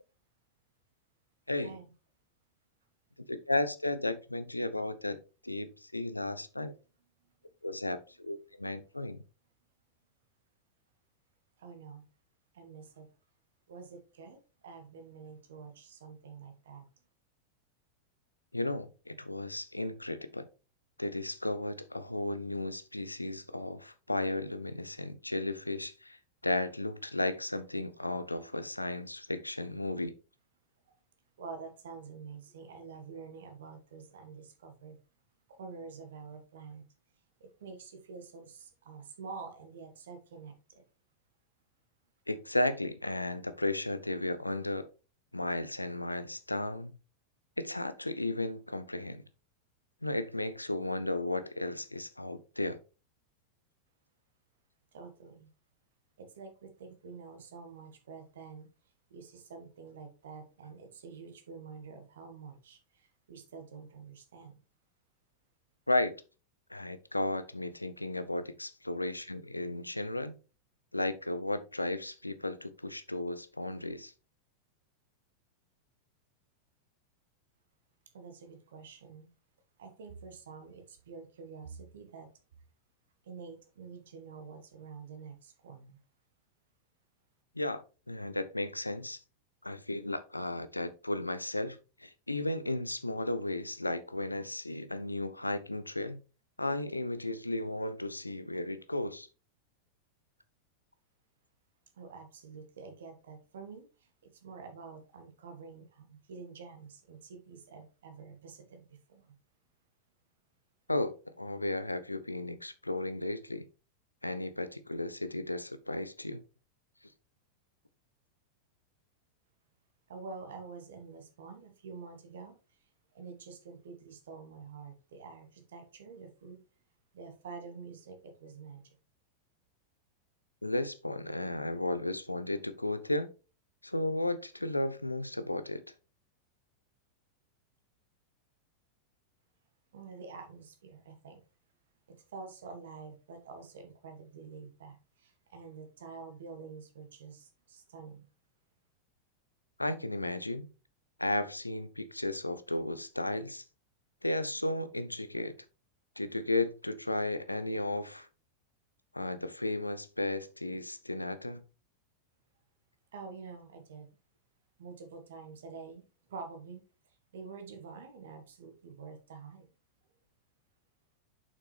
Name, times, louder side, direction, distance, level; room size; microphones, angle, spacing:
voice 1, 3.3-5.2 5.4-6.7 7.6-9.2 18.5-20.4 21.0-30.1 42.3-44.9 45.3-46.9 47.6-49.2 50.0-52.8 65.9-66.1 66.7-70.3 70.9-74.1 87.6-89.2 89.6-96.2 96.6-99.3 110.9-113.7 114.2-116.4 130.6-133.3 133.8-135.8 149.8-150.7 151.2-153.6 154.2-155.6 156.2-158.3 159.1-161.6, left 2 dB, 85° left, 0.5 m, -34 dB
voice 2, 11.6-12.1 12.5-13.1 13.7-16.8 30.9-31.0 31.4-35.0 35.5-36.8 37.4-40.8 54.9-55.5 56.2-58.7 59.1-64.5 78.1-79.3 79.8-82.3 83.2-86.0 101.9-109.3 120.1-122.5 123.1-126.6 127.1-128.9 139.9-141.4 142.1-148.2 163.1-164.1 164.8-166.8 167.3-169.7, right 5 dB, 60° right, 1.5 m, -48 dB
6.7 x 5.8 x 3.3 m
figure-of-eight pair, 90°, 0 cm